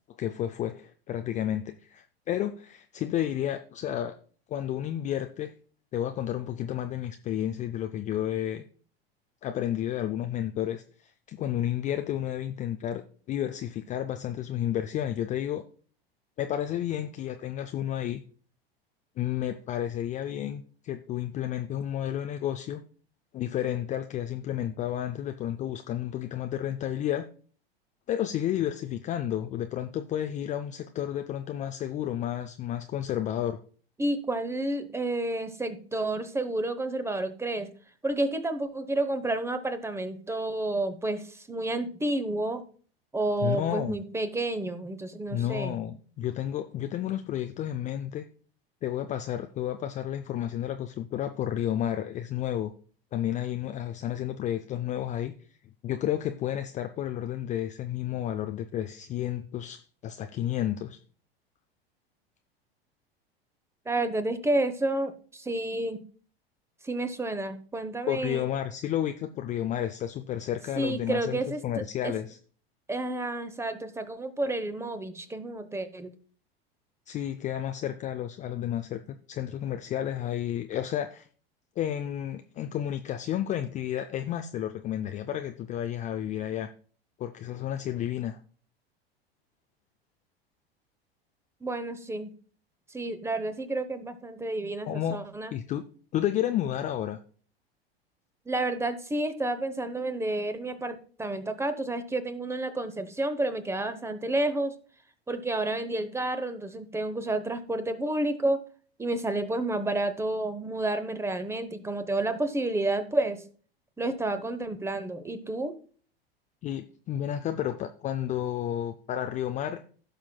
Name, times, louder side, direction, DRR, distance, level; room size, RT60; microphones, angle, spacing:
voice 1, 0.2-4.2 4.5-5.5 5.9-8.6 9.4-15.6 16.4-18.2 19.2-22.8 23.3-27.3 28.1-33.6 43.4-44.0 45.3-48.2 48.8-52.7 53.1-55.3 55.8-61.0 68.1-72.4 77.1-79.0 79.3-81.3 81.8-86.7 87.2-88.4 94.9-95.2 95.5-95.8 96.1-97.2 116.6-119.8, left 11 dB, 25° left, 7 dB, 0.4 m, -31 dB
voice 2, 34.0-37.7 38.0-42.7 43.1-45.8 63.9-66.0 66.8-68.5 70.8-72.2 72.9-76.1 91.6-92.3 92.9-95.5 98.5-104.7 105.3-108.6 109.0-113.4 114.0-115.7, right 2 dB, 10° right, 11 dB, 0.9 m, -30 dB
16.0 x 5.8 x 2.3 m, 0.43 s
figure-of-eight pair, 85°, 31 cm